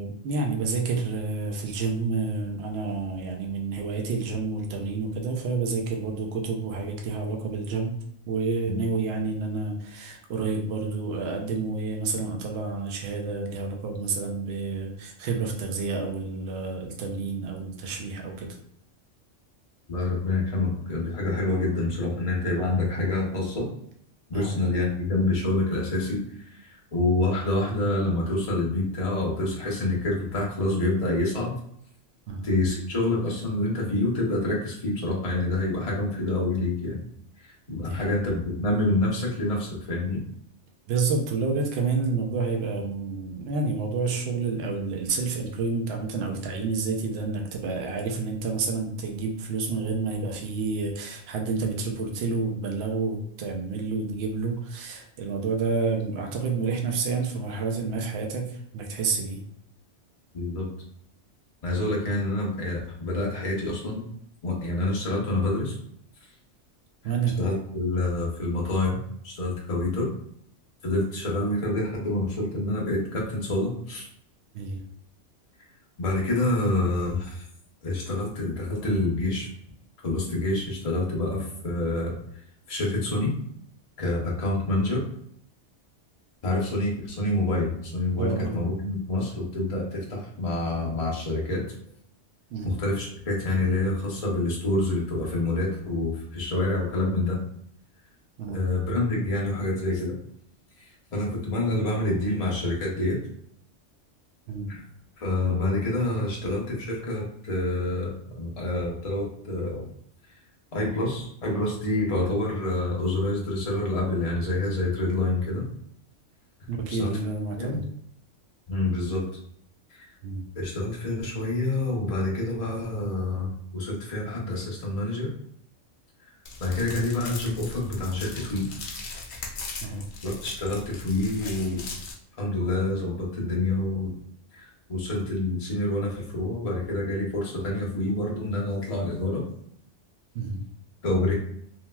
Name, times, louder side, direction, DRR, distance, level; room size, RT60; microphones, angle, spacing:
voice 1, 0.0-7.9 8.3-18.6 24.3-24.5 32.3-32.5 37.7-38.1 40.9-59.4 67.0-67.4 74.5-74.8 88.2-88.5 92.5-92.8 98.4-98.6 104.5-104.7 116.7-117.8 120.2-120.5 129.8-130.0 140.3-140.6, right 4 dB, 65° right, 2 dB, 0.8 m, -29 dB
voice 2, 19.9-23.7 24.3-31.6 32.4-37.0 37.4-40.2 60.3-60.7 61.6-64.0 64.4-65.8 67.4-69.0 69.2-70.1 70.8-74.1 76.0-77.4 77.8-79.5 80.0-82.1 82.7-83.3 84.0-85.0 86.4-91.6 92.6-97.4 98.5-100.1 100.8-103.2 104.7-104.8 105.2-108.1 108.3-109.8 110.7-115.6 116.9-117.1 117.6-117.8 118.7-119.2 119.9-120.1 120.5-125.3 126.6-128.7 129.8-129.9 130.2-131.9 132.4-134.2 134.5-139.4 141.0-141.3, left 2 dB, 35° left, -2 dB, 0.7 m, -27 dB
sound 1, 126.5-132.1, left 3 dB, 65° left, 0.9 m, -39 dB
3.0 x 2.8 x 2.2 m, 0.69 s
omnidirectional pair, 1.2 m